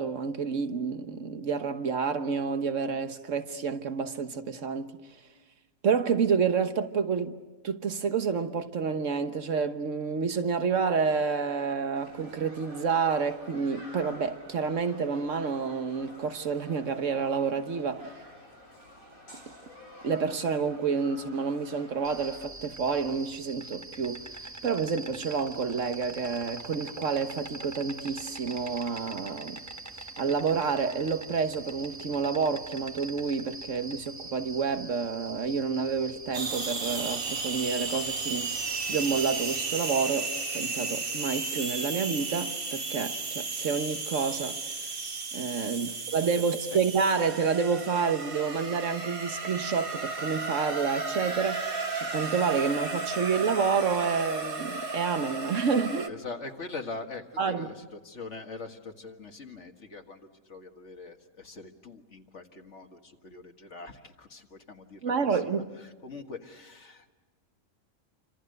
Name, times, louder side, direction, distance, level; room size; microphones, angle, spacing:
voice 1, 0.0-4.9 5.8-7.4 7.6-18.2 20.0-24.2 24.6-29.6 30.2-38.5 38.9-44.6 45.3-51.6 51.9-56.1 57.4-57.7 65.0-65.7, right 5 dB, 65° right, 1.6 m, -29 dB
sound 1, 11.9-22.5, left 1 dB, 85° left, 7.6 m, -50 dB
Insect, 22.0-39.6, right 2 dB, 15° right, 0.7 m, -43 dB
sound 2, 36.3-56.1, right 3 dB, 40° right, 1.5 m, -34 dB
voice 2, 56.1-67.1, left 3 dB, 55° left, 2.0 m, -43 dB
29.0 x 26.0 x 6.7 m
omnidirectional pair, 1.5 m